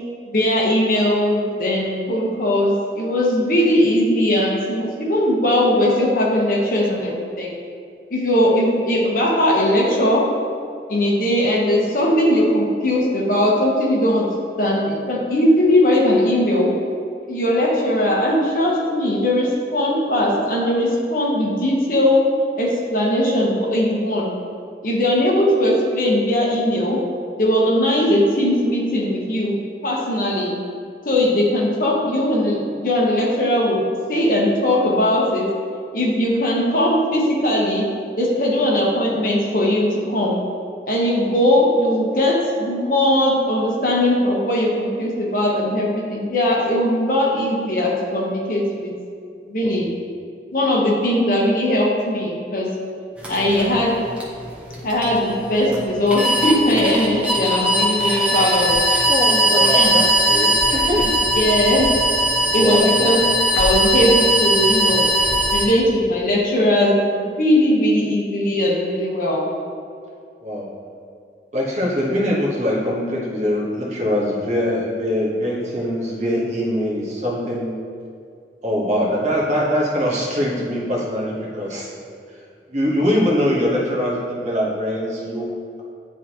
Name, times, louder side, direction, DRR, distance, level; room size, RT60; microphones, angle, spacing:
voice 1, 0.3-7.5 8.1-10.2 10.9-16.7 17.3-22.2 22.6-24.3 24.8-27.0 27.4-29.5 29.8-30.5 31.0-33.8 34.1-35.5 35.9-37.9 38.2-40.3 40.9-48.9 49.5-49.9 50.5-52.7 53.3-53.9 54.8-58.7 59.5-60.0 61.4-61.9 62.5-63.2 63.5-65.1 65.5-69.5 78.8-79.1, left 1 dB, 50° left, -3 dB, 1.1 m, -19 dB
sound 1, 53.2-65.7, right 1 dB, 5° right, 0.8 m, -20 dB
voice 2, 59.1-60.0 60.3-61.2 62.5-62.9 70.4-70.7 71.5-77.7 78.6-81.9 82.7-85.5, equal, 40° right, -4 dB, 1.1 m, -22 dB
9.8 x 3.6 x 3.0 m, 2.4 s
head